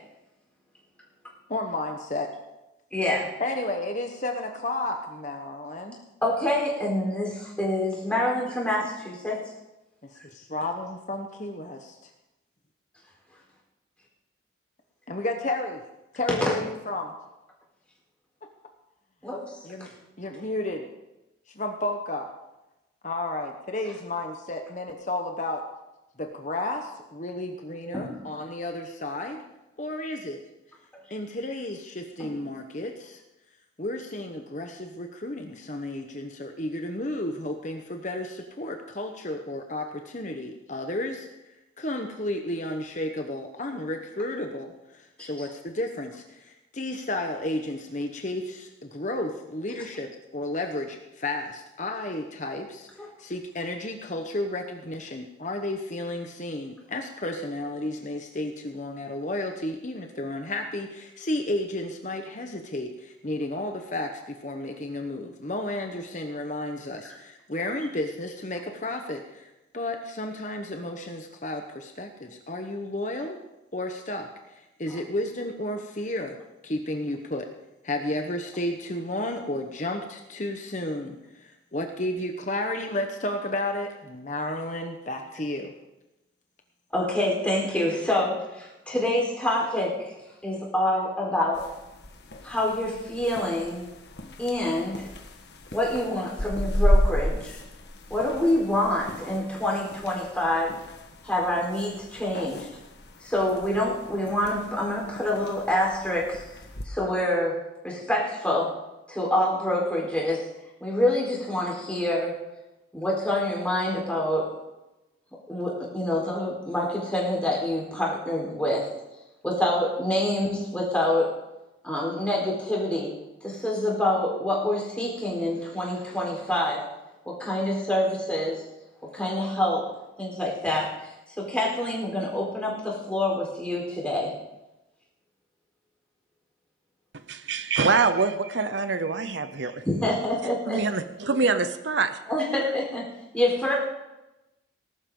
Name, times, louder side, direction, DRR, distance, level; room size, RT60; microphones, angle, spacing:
voice 1, 1.5-2.3 3.4-6.0 10.1-11.9 15.1-15.8 16.1-17.1 19.6-19.9 20.2-20.9 21.6-22.3 23.0-25.6 26.2-29.4 29.8-30.4 31.1-33.2 33.8-41.3 41.8-52.9 53.2-73.4 73.7-76.4 76.6-77.5 77.8-85.7, left 1 dB, 40° left, 4 dB, 1.1 m, -32 dB
voice 2, 2.9-3.3 6.2-9.4 19.2-19.6 27.9-28.1 32.2-32.3 45.2-45.3 53.0-53.1 86.9-90.1 90.4-91.7 92.4-93.9 94.4-95.0 95.7-97.6 98.1-100.7 101.2-102.7 103.2-106.4 106.8-107.6 107.8-108.7 109.1-110.5 110.8-112.3 112.9-114.5 115.5-118.9 119.4-121.4 121.8-123.1 123.4-126.8 127.3-128.6 129.1-129.9 130.2-134.3 139.8-140.8 142.3-143.0 143.3-143.7, left 1 dB, 5° left, -3 dB, 4.2 m, -26 dB
sound 1, 91.5-106.8, equal, 60° left, 1.5 m, -32 dB
voice 3, 137.3-139.8 140.7-142.2, right 4 dB, 70° right, 11 dB, 0.8 m, -25 dB
19.0 x 12.5 x 3.9 m, 0.96 s
head